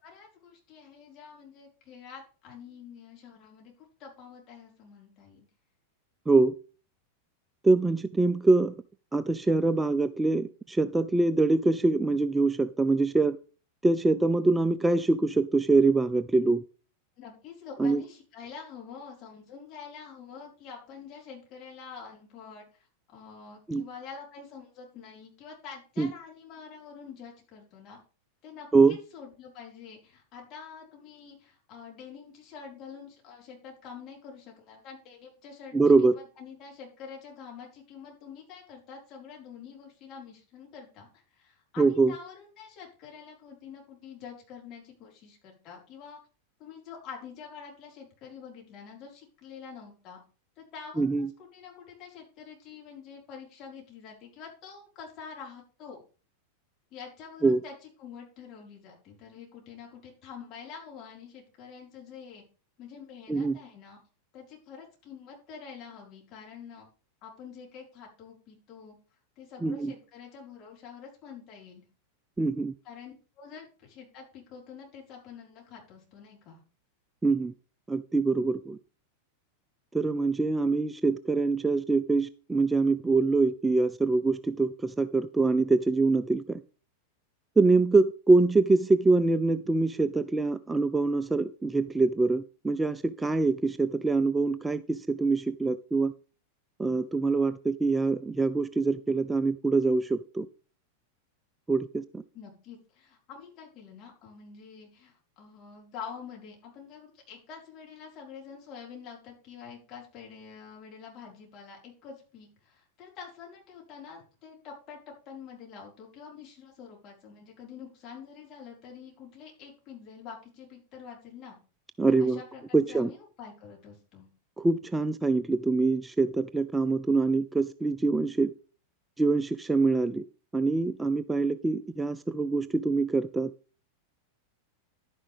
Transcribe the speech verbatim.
बऱ्याच गोष्टी आहे ज्या म्हणजे खेळात आणि शहरामध्ये खूप तफावत आहे असं म्हणता येईल. हो. तर म्हणजे नेमकं आता शहरा भागातले शेतातले धडे कसे म्हणजे घेऊ शकता? म्हणजे शहर त्या शेतामधून आम्ही काय शिकू शकतो शहरी भागातले लोक? नक्कीच आणि लोकांनी शिकायला हवं, समजून घ्यायला हवं, की आपण ज्या शेतकऱ्याला अनपढ अ, हं, किंवा ज्याला काही समजत नाही किंवा त्याच्या हं. राहणीमानावरून जज करतो ना, ते हो, नक्कीच सोडलं पाहिजे. आता तुम्ही अ, डेनिमची शर्ट घालून श- अ, शेतात काम नाही करू शकणार. कारण डेनिमच्या शर्टची बरोबर. किंमत आणि त्या शेतकऱ्याच्या घामाची किंमत तुम्ही काय करतात, सगळ्या दोन्ही गोष्टीला मिश्रण करता. हो, आणि हो. त्यावरून त्या शेतकऱ्याला कुठे ना कुठे जज करण्याची कोशिश करता किंवा तुम्ही जो आधीच्या काळातला शेतकरी बघितला ना, जो शिकलेला नव्हता, तर हं, हं. त्यावरूनच कुठे ना कुठे त्या शेतकऱ्याची म्हणजे परीक्षा घेतली जाते किंवा तो कसा राहतो, हो. याच्यावरून त्याची कुवत ठरवली जाते. तर हे कुठे ना कुठे थांबायला हवं आणि शेतकऱ्यांचं जे म्हणजे हं, हं. मेहनत आहे ना, त्याची खरंच किंमत करायला हवी. कारण अ, आपण जे काही खातो, पितो, ते हं, सगळं हं. शेतकऱ्याच्या भरवशावरच म्हणता येईल. हं, हं. कारण तो जर शेतात पिकवतो ना, तेच आपण अन्न खात असतो, नाही का? हं, हं. अगदी बरोबर बोल तर म्हणजे आम्ही शेतकऱ्यांच्या जे काही श- म्हणजे आम्ही बोललोय, की या सर्व गोष्टी तो कसा करतो आणि त्याच्या जीवनातील काय. तर नेमकं कोणचे किस्से किंवा निर्णय तुम्ही शेतातल्या अनुभवानुसार घेतलेत बरं? म्हणजे असे काय आहे, की शेतातल्या अनुभवून काय किस्से तुम्ही शिकलात किंवा अ, तुम्हाला वाटतं, की ह्या ह्या गोष्टी जर केल्या तर आम्ही पुढे जाऊ शकतो? थोडक्यात सांगा? नक्कीच. आम्ही काय केलं ना, अ, म्हणजे अ, गावामध्ये आपण काय करतो, एकाच वेळेला सगळेजण सोयाबीन लावतात किंवा एकाच पेडे अ, वेळेला भाजीपाला, एकच पीक. तर तसं न ठेवता ना, ते टप्प्या-टप्प्यांमध्ये लावतो किंवा मिश्र स्वरूपाचं. म्हणजे कधी नुकसान जरी झालं, तरी कुठले एक पीक जाईल, बाकीचे पीक तर वाचेल ना. अरे वाह! अशा खूपच प्रकारचे छान. आम्ही उपाय करत असतो. खूप छान सांगितलं तुम्ही शेतातल्या कामातून आणि कसली जीवनशै जीवन शिक्षा मिळाली आणि आम्ही पाहिलं, की ह्या सर्व गोष्टी तुम्ही करतात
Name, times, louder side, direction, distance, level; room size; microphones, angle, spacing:
voice 1, 0.0-5.4 17.2-28.0 28.4-36.1 36.4-46.2 46.6-50.2 50.6-56.0 56.9-62.4 62.8-64.0 64.3-66.9 67.2-69.0 69.4-71.8 72.8-76.6 102.3-121.6 122.0-124.3, left 6 dB, 35° left, 4.9 m, -47 dB
voice 2, 7.6-8.7 9.1-13.4 13.8-16.6 17.8-18.0 23.7-23.8 26.0-26.1 28.7-29.0 35.7-36.2 41.8-42.1 51.0-51.3 57.4-57.6 63.3-63.6 69.6-69.9 72.4-72.7 77.2-77.5 77.9-78.8 79.9-86.6 87.6-96.1 96.8-100.5 101.7-102.2 122.0-122.4 122.7-123.1 124.6-128.5 129.2-130.2 130.5-133.5, right 3 dB, 10° right, 0.4 m, -24 dB
11.0 x 9.9 x 3.5 m
figure-of-eight pair, 90°, 0 cm